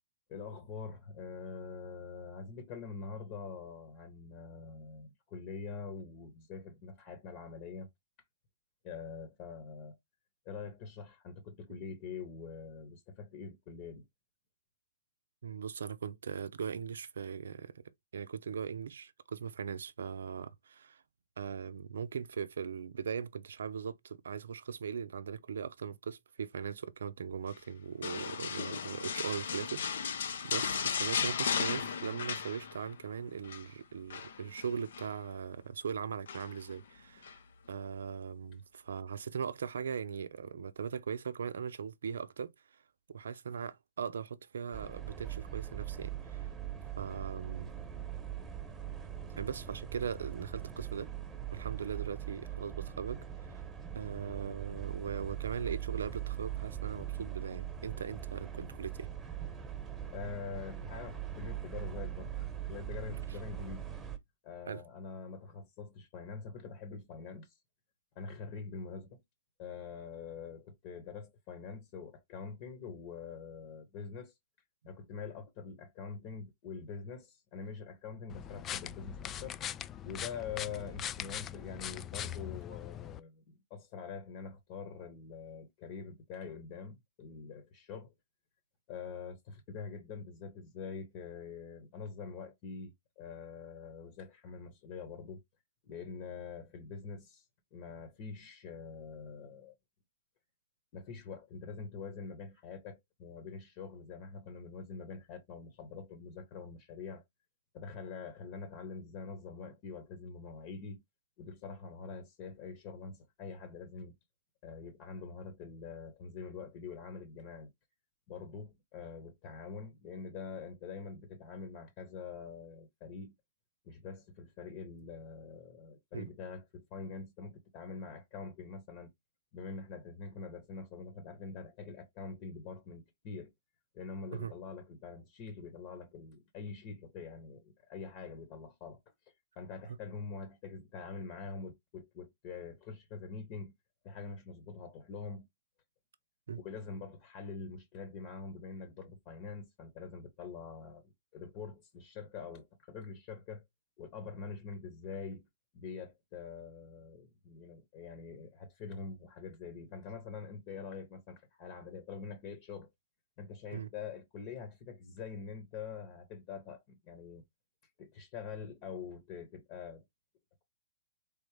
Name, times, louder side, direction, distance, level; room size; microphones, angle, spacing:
voice 1, 0.3-7.9 8.8-10.0 10.4-14.0 60.1-63.9 64.4-67.6 68.1-69.2 69.6-74.3 74.8-79.6 80.0-88.1 88.9-95.4 95.8-97.4 97.7-99.7 100.9-107.2 107.7-111.0 111.4-114.1 114.6-117.7 118.3-123.3 123.8-129.1 129.5-133.5 133.9-139.0 139.6-143.7 144.0-145.5 146.6-151.0 151.3-153.6 154.0-155.5 155.7-162.9 163.4-167.4 168.0-170.0, left 5 dB, 45° left, 1.1 m, -45 dB
voice 2, 15.4-17.8 18.1-21.0 21.4-30.1 30.4-37.4 37.7-42.5 43.1-46.5 47.0-47.7 49.3-51.1 51.5-53.2 53.5-53.6 53.9-59.1 63.1-63.2 64.7-64.8 126.1-126.3 134.3-134.5 139.9-140.0 146.5-146.6 163.7-163.9, right 7 dB, 80° right, 0.5 m, -39 dB
sound 1, 28.0-33.0 33.3-33.7 34.1-35.1 36.3-36.7 37.2-37.4, left 7 dB, 75° left, 0.6 m, -35 dB
sound 2, 44.7-64.2, right 10 dB, 10° right, 1.1 m, -41 dB
sound 3, 78.3-83.2, left 10 dB, 25° left, 0.3 m, -41 dB
4.0 x 3.5 x 3.3 m
hypercardioid pair, 130°, 0 cm